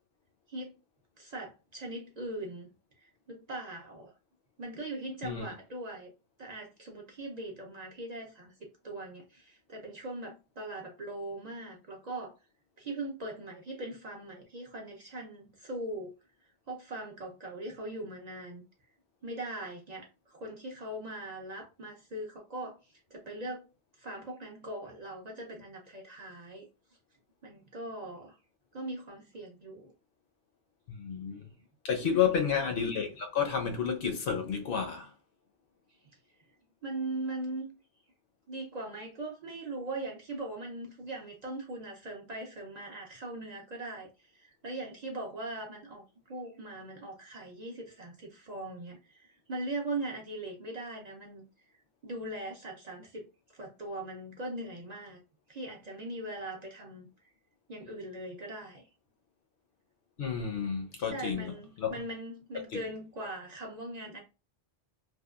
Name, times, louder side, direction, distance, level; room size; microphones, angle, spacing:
voice 1, 1.2-4.1 4.6-6.1 6.4-12.3 12.8-16.1 16.7-18.6 19.2-23.6 24.0-26.7 27.4-28.4 28.7-29.9 32.0-32.3 36.8-37.7 38.5-44.1 44.3-51.4 52.0-53.3 53.5-55.2 55.5-57.1 57.7-58.9 61.0-64.2, right 2 dB, 50° right, 0.6 m, -40 dB
voice 2, 30.9-31.5 31.8-35.1 60.2-61.9, left 7 dB, 65° left, 0.7 m, -31 dB
2.7 x 2.2 x 2.3 m
omnidirectional pair, 1.1 m